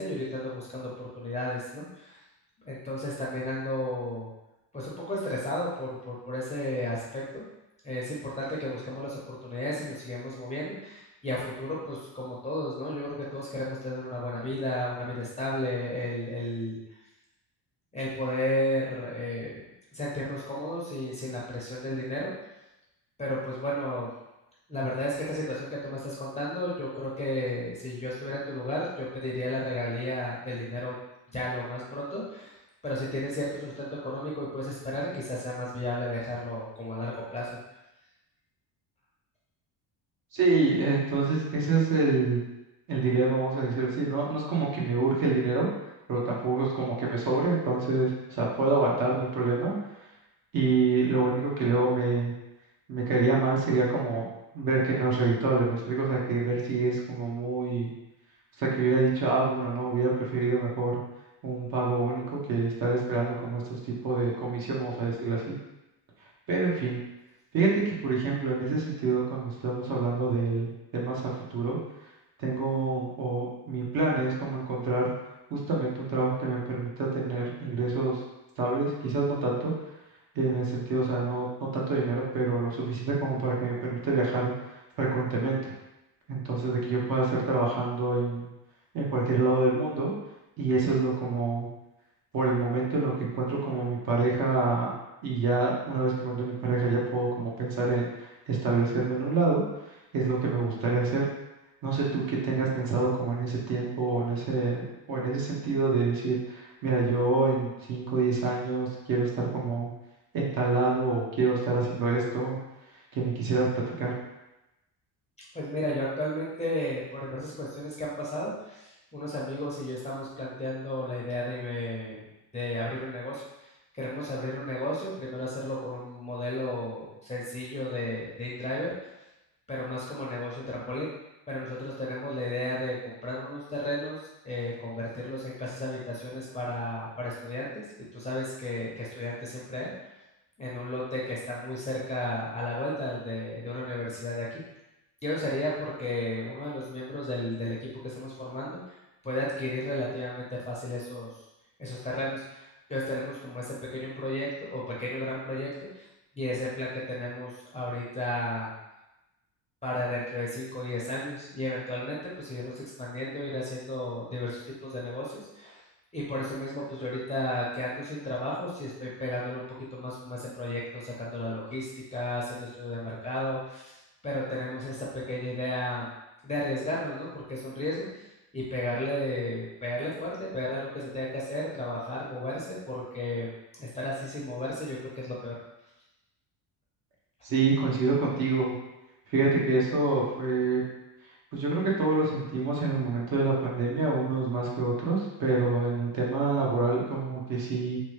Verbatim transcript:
y ahorita ando buscando oportunidades, ¿no? Entonces también ando, pues, un poco estresado por por por ese aspecto. Es importante que busquemos las oportunidades y nos sigamos moviendo, y a futuro, pues, como todos, ¿no? Yo creo que todos queremos tener una buena vida, una vida estable, el el el poder, eh, sentirnos cómodos y sin la presión del dinero. Pero, pues, bueno, la verdad es que esta situación que tú me estás contando, yo creo que si yo estuviera en tu lugar, yo pediría la regalía del dinero ya lo más pronto, pero si tienes cierto sustento económico y puedes esperar, quizás sea más viable dejarlo como a largo plazo. Sí, entonces ese es el el dilema, vamos a decir así, no no es como que me urge el dinero, pero tampoco es como que me sobre, entonces, o sea, puedo aguantar, no hay problema. Y lo único que luego me me caería mal sería como ver que no es redituable, ¿me explico? O sea, que ver si es como muy, o sea, que hubiera dicho: "Ah, bueno, no, hubiera preferido mejor un pago único que estar esperando como estos tipos de comisión", vamos a decirlo así. Pero en fin, fíjate que, por ejemplo, en ese sentido, cuando estamos hablando del temas a futuro, tengo o mi plan es como encontrar justamente un trabajo que me permita tener ingresos estables, quizás no tanto, en el sentido, o sea, no no tanto dinero, pero lo suficiente como para que me permita viajar frecuentemente. Entonces, de que yo pueda estar trabajando en en cualquier lado del mundo, y eso es lo como, por el momento, en lo que encuentro como mi pareja, y ya una vez que encuentre mi pareja, ya puedo como pensar en establecerme en un lado, es lo que me gustaría hacer. No sé tú qué tengas pensado como en ese tiempo o en ese o en ese sentido de decir: "Mira, yo en cinco o diez años quiero estar como en tal lado o quiero estar haciendo esto", que me quisieras platicar. Pues mira, yo actualmente, por diversas cuestiones que han pasado, unos amigos y yo estamos planteando la idea de de abrir un negocio. Queremos abrir un negocio, primero hacerlo con un modelo sencillo de de InDriver, pero más como negocio trampolín. Pero nosotros tenemos la idea de comprar unos terrenos, eh, convertirlos en casas habitaciones para para estudiantes, y tú sabes que que estudiantes siempre hay, en un lote que está muy cerca a la vuelta de de una universidad de aquí. Y eso sería porque uno de los miembros del del equipo que estamos formando puede adquirir relativamente fácil esos esos terrenos. Entonces, tenemos como ese pequeño proyecto, o pequeño gran proyecto, y es el plan que tenemos ahorita para dentro de cinco o diez años, y eventualmente, pues, irnos expandiendo, ir haciendo diversos tipos de negocios. Y por eso mismo, pues, yo ahorita que ando sin trabajo, sí estoy pegándole un poquito más como a ese proyecto, sacando la logística, haciendo estudio de mercado, pero tenemos esa pequeña idea de arriesgarnos, ¿no? Porque es un riesgo, y pegarle pegarle fuerte, pegarle a lo que se tenga que hacer, trabajar, moverse, porque estar así sin moverse, yo creo que es lo peor. Sí, coincido contigo. Fíjate que eso fue, pues yo creo que todos lo sentimos en el momento de la pandemia, unos más que otros, pero en el tema laboral como que sí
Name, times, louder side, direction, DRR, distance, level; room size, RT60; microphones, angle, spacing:
voice 1, 0.0-2.2 2.6-4.3 4.7-7.4 7.8-16.8 17.9-19.6 19.9-22.3 23.2-24.1 24.7-31.0 31.3-32.6 32.8-37.6 115.5-122.3 122.5-128.9 129.7-131.1 131.5-134.2 134.4-137.8 138.1-139.9 140.6-144.6 145.2-148.9 149.2-151.3 151.8-156.1 156.4-158.7 159.8-165.8 166.1-169.6 169.9-173.9 174.2-176.1 176.4-183.5 183.8-185.5, left 1 dB, 15° left, -5 dB, 0.6 m, -33 dB
voice 2, 40.3-42.4 42.9-45.7 46.1-49.7 50.5-52.3 52.9-54.3 54.5-57.9 58.6-60.9 61.4-65.6 66.5-67.0 67.5-71.8 72.4-75.1 75.5-78.2 78.6-79.7 80.3-81.5 81.7-84.5 85.0-85.7 86.3-88.5 88.9-90.1 90.6-91.7 92.3-94.9 95.2-98.1 98.5-99.6 100.1-101.3 101.8-104.8 105.1-109.9 110.3-112.6 113.1-114.1 187.4-188.7 189.3-190.8 191.5-198.0, right 3 dB, 55° right, -3 dB, 1.0 m, -27 dB
3.0 x 2.1 x 3.1 m, 0.95 s
cardioid pair, 105°, 43 cm